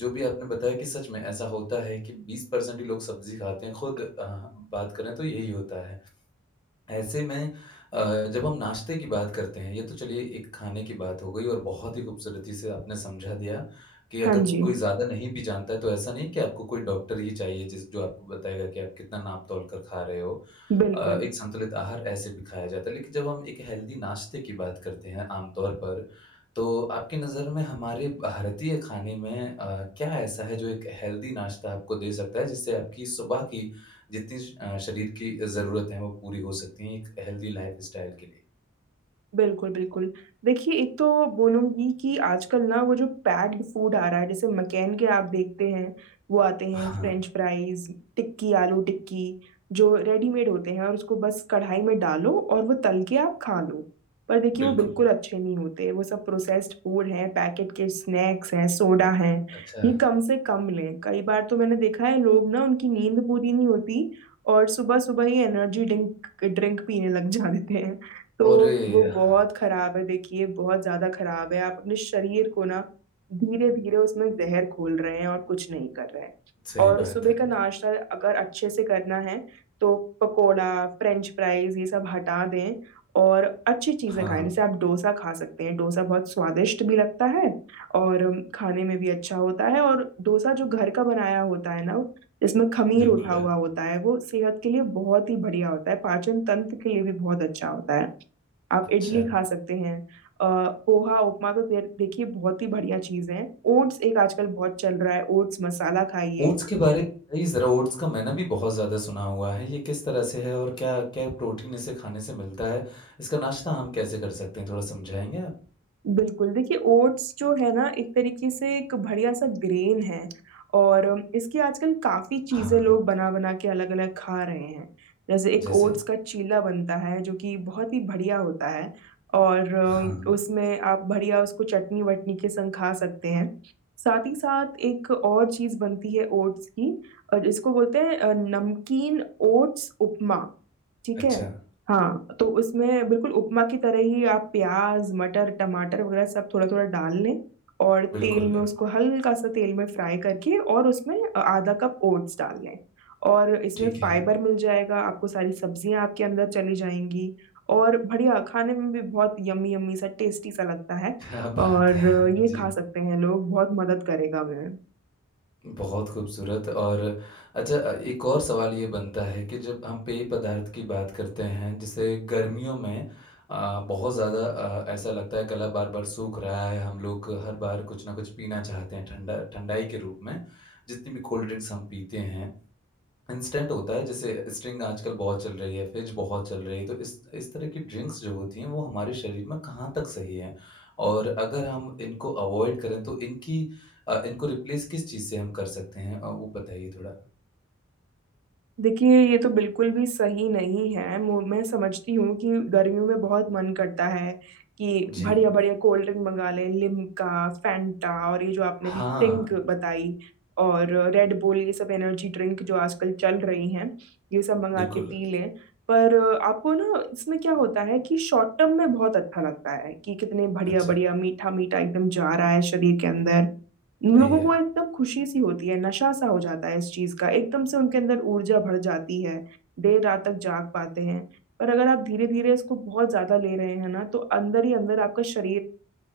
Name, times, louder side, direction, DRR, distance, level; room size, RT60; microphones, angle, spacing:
voice 1, 0.0-5.9 6.9-38.1 46.7-47.1 54.5-54.9 59.7-59.9 68.4-69.2 76.6-77.1 84.1-84.5 92.9-93.4 99.0-99.2 106.4-107.0 107.3-115.5 122.5-122.9 125.6-125.9 129.9-130.3 141.3-141.5 148.1-148.5 153.8-154.2 161.2-162.7 165.6-182.5 183.3-197.1 205.1-205.3 208.8-209.4 214.7-215.1 220.8-220.9 224.2-224.4, left 1 dB, 20° left, 1 dB, 0.7 m, -31 dB
voice 2, 14.2-14.7 20.7-21.3 39.3-40.1 40.4-45.9 46.3-47.8 48.2-49.3 49.7-53.8 54.3-64.0 64.4-66.1 66.4-72.8 73.3-76.3 76.8-79.4 79.8-82.7 83.1-92.0 92.4-98.1 98.7-100.0 100.4-106.5 116.0-120.3 120.7-124.9 125.3-128.9 129.3-133.5 134.1-136.9 137.3-140.5 141.0-141.4 141.9-147.4 147.8-152.8 153.2-157.3 157.7-164.8 198.8-204.4 204.8-210.1 210.6-213.9 214.3-215.5 215.9-223.5 224.0-229.4 229.8-231.2 231.6-235.6, right 6 dB, 75° right, 10 dB, 0.3 m, -23 dB
3.3 x 2.0 x 2.3 m, 0.37 s
head